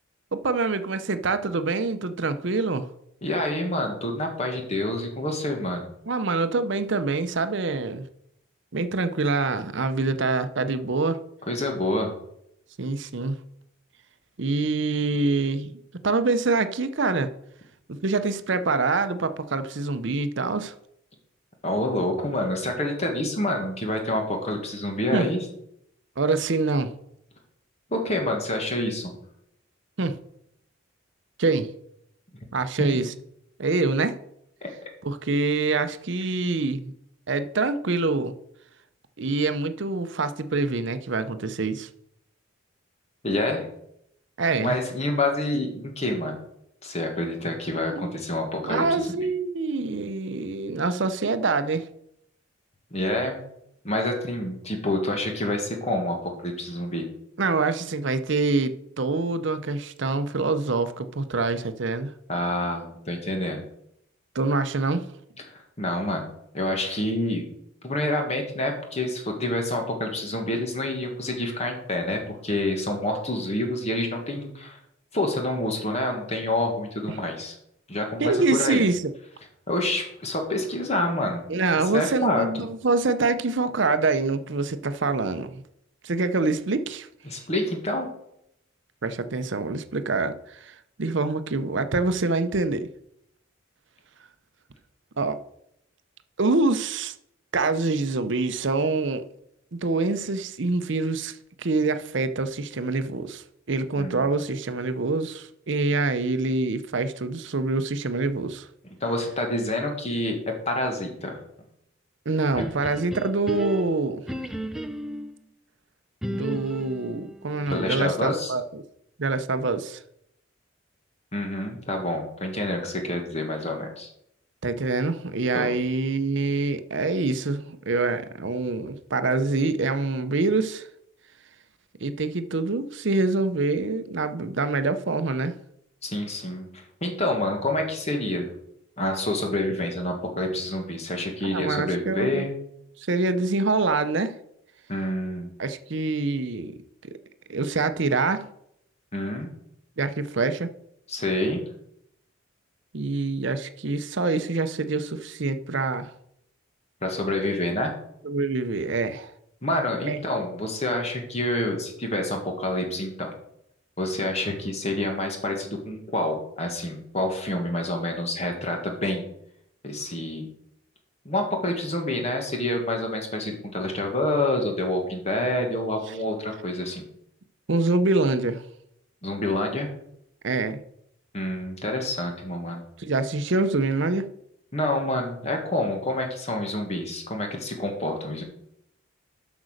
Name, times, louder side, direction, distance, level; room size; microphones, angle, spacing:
voice 1, 0.3-2.9 6.1-8.1 8.7-11.2 12.8-13.4 14.4-15.7 16.0-17.3 17.9-20.7 25.1-25.3 26.2-26.9 30.0-30.2 31.4-31.7 32.5-33.1 33.6-34.2 35.0-36.9 37.3-38.3 39.2-41.9 44.4-44.7 47.9-48.1 48.6-51.9 57.4-62.1 64.3-65.1 77.1-77.2 78.2-79.0 81.5-85.6 86.0-87.1 89.0-92.9 95.2-95.4 96.4-97.1 97.5-99.2 99.7-108.7 112.3-114.2 116.3-118.8 119.2-120.0 124.6-130.9 132.0-135.5 141.4-142.5 143.0-144.4 145.6-146.8 147.1-147.2 147.5-148.5 150.0-150.7 152.9-156.1 158.2-159.3 160.0-160.2 177.7-178.6 180.4-180.8 183.0-184.3, right 3 dB, 60° right, 0.7 m, -25 dB
voice 2, 3.2-5.9 11.5-12.1 21.6-25.4 27.9-29.1 32.9-33.0 34.6-34.7 43.2-43.7 44.6-46.4 46.8-49.1 52.9-53.4 53.8-56.2 56.4-57.0 62.3-63.7 65.5-66.3 66.5-67.5 67.8-74.8 75.1-77.6 77.9-78.9 79.7-81.5 81.9-82.4 87.3-88.1 104.0-104.2 109.0-111.4 112.5-112.6 117.7-118.5 121.3-124.1 125.5-125.7 136.0-138.5 139.0-142.6 144.9-145.5 149.1-149.5 151.1-151.6 157.0-157.9 159.6-163.3 164.0-169.3 169.8-170.5 171.3-177.0 179.2-179.9 181.3-182.8 184.7-188.4, left 1 dB, 30° left, 1.7 m, -27 dB
sound 1, 112.5-115.3 116.2-118.2, right 1 dB, ahead, 0.5 m, -34 dB
8.0 x 6.1 x 6.5 m
head